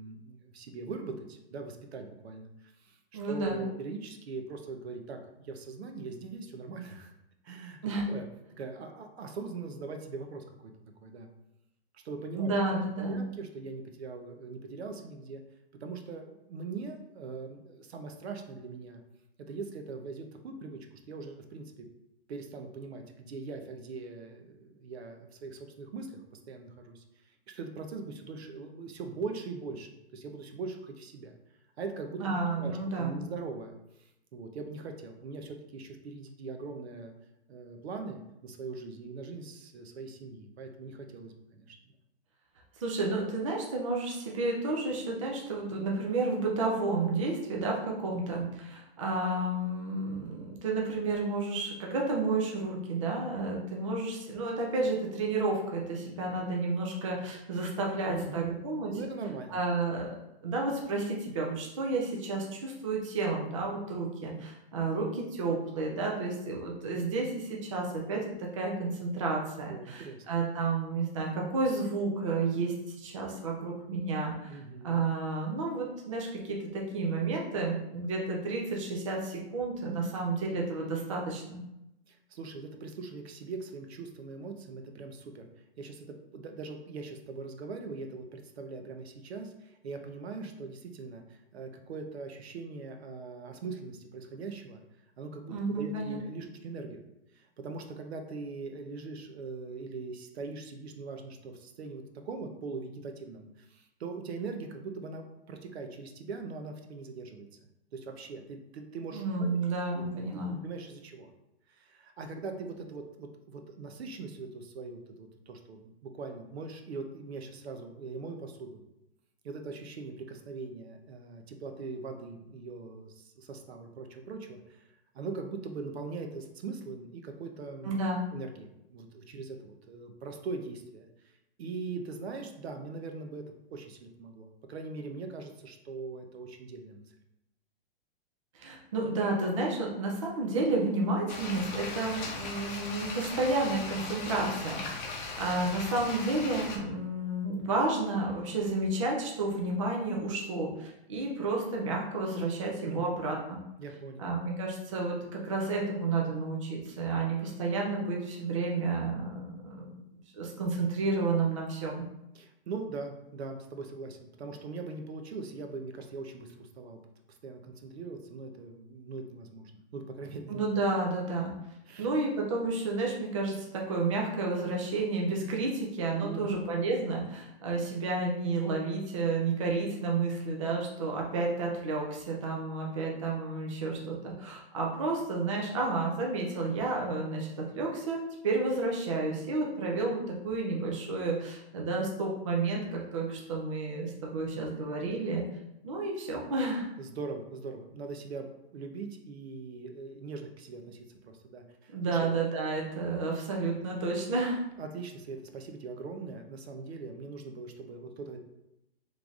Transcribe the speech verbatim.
в себе выработать, да, воспитать буквально, Ну да. что периодически просто говорить: "Так, я в сознании, я здесь, всё нормально". Такое, такая о о осознанно задавать себе вопрос какой-то такой, да, чтобы понимать, что всё в Да-да-да. порядке, что я не потерял э, не потерялся нигде. Потому что мне, э, самое страшное для меня- это если это войдет в такую привычку, что я уже, в принципе, перестану понимать, где явь, а где я в своих собственных мыслях постоянно нахожусь, и что этот процесс будет всё дольше э, всё больше и больше. То есть я буду всё больше уходить в себя. А это как будто бы А, такая ну штука да. нездоровая. Вот, я бы не хотел. У меня всё-таки еще впереди огромные, э, планы на свою жизнь и на жизнь с своей семьи, поэтому не хотелось бы, конечно, да. Слушай, ну ты знаешь, ты можешь себе тоже еще дать, что вот, например, в бытовом действии, да, в каком-то, ам, ты, например, можешь, когда ты моешь руки, да, ты можешь се ну, это опять же, это тренировка, это себя надо немножко заставлять так Ну, думать. это нормально. А, да, вот спроси себя: "Вот что я сейчас чувствую телом?" Да, вот руки. А, руки теплые, да, то есть вот здесь и сейчас опять вот такая концентрация. О, интересно. А, там, не знаю, какой звук, э, есть сейчас вокруг меня. Мгм. А, ну вот, знаешь, какие-то такие моменты, где-то тридцать шестьдесят секунд, на самом деле этого достаточно. Слушай, вот это прислушивание к себе, к своим чувствам и эмоциям- это прям супер. Я щас это п да даже вот я щас с тобой разговариваю, я это вот представляю прямо сейчас, и я понимаю, что действительно, э, какое-то ощущение, а, осмысленности происходящего, оно как будто бы Мгм, даёт тебе понятно. лишнюю энергию. Потому что когда ты лежишь, э, или стоишь, сидишь, неважно что, в состоянии вот таком вот полувегетативном, то у тя энергия как будто бы она протекает через тебя, но она в тебе не задерживается. То есть вообще ты ты ты можешь упасть М, да, и не поняла. понимаешь, из-за чего. А когда ты вот эту вот вот вот насыщенность вот эту свою, вот это вот, то, что буквально моешь, и вот у меня щас сразу я и мою посуду, и вот это ощущение прикосновения, э, теплоты воды, её с состава и прочего-прочего, оно как будто бы наполняет с смыслом и какой-то Да. энергией вот через это вот, э, простое действие. И ты знаешь, да, мне, наверно, бы это очень сильно помогло. По крайней мере, мне кажется, что это очень дельная мысль. Ну да, ты знаешь, вот на самом деле внимательность- это, м, не постоянная концентрация. А на самом деле, м, важно вообще замечать, что внимание ушло, и просто мягко возвращать его Мгм. обратно. Я понял. А, мне кажется, вот как раз этому надо научиться, а не постоянно быть всё время, э, сконцентрированным на всём. Ну да, да, с тобой согласен. Потому что у меня бы не получилось, я бы, мне кажется, я очень быстро уставал пот постоянно концентрироваться, но это, ну, это невозможно. Ну, по крайней мере, для меня. Ну да, да-да. Ну и потом еще, знаешь, мне кажется, такое мягкое возвращение без критики, оно Мгм. тоже полезно. А, себя не ловить, э, не корить на мысли, да, что опять ты отвлекся, там, опять там еще что-то. А просто, знаешь: "Ага, заметил я, э, значит, отвлекся, теперь возвращаюсь". И вот провел вот такую небольшую, да, стоп-момент, как только что мы с тобой щас говорили. Ну и всё. Здорово, здорово. Надо себя любить и, э, нежно к себе относиться просто, да. Слушай Да-да-да, это абсолютно точно. Отличные советы, спасибо тебе огромное. На самом деле мне нужно было, чтобы вот кто-то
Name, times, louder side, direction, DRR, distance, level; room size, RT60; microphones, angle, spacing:
voice 1, 0.0-7.1 7.4-7.8 8.1-8.3 8.6-10.7 11.0-11.3 11.9-12.5 13.0-15.4 15.7-19.0 19.4-21.9 22.3-27.0 27.5-31.4 31.8-32.2 32.6-37.1 37.5-41.8 58.1-58.5 58.9-59.6 69.7-70.2 74.5-75.0 82.1-85.5 85.8-94.8 95.2-97.0 97.3-107.5 107.9-109.5 109.9-111.3 111.7-118.8 119.4-124.9 125.1-128.0 128.3-131.3 131.6-133.4 133.7-137.0 152.9-153.1 153.8-154.3 162.3-170.7 171.9-172.1 176.2-176.7 197.0-202.3 204.8-208.4, right 4 dB, 75° right, 5 dB, 0.7 m, -41 dB
voice 2, 3.1-3.6 7.8-8.0 12.4-13.2 32.2-33.2 42.8-58.9 59.5-60.1 60.4-81.6 95.5-96.2 109.1-110.6 127.8-128.3 138.5-153.6 154.2-159.9 160.3-162.1 170.5-171.5 172.0-195.5 195.8-196.9 201.9-204.6, right 3 dB, 30° right, -1 dB, 0.4 m, -31 dB
sound 1, 141.3-146.8, left 3 dB, 45° left, 0.7 m, -38 dB
3.8 x 3.2 x 2.4 m, 0.86 s
hypercardioid pair, 170°, 32 cm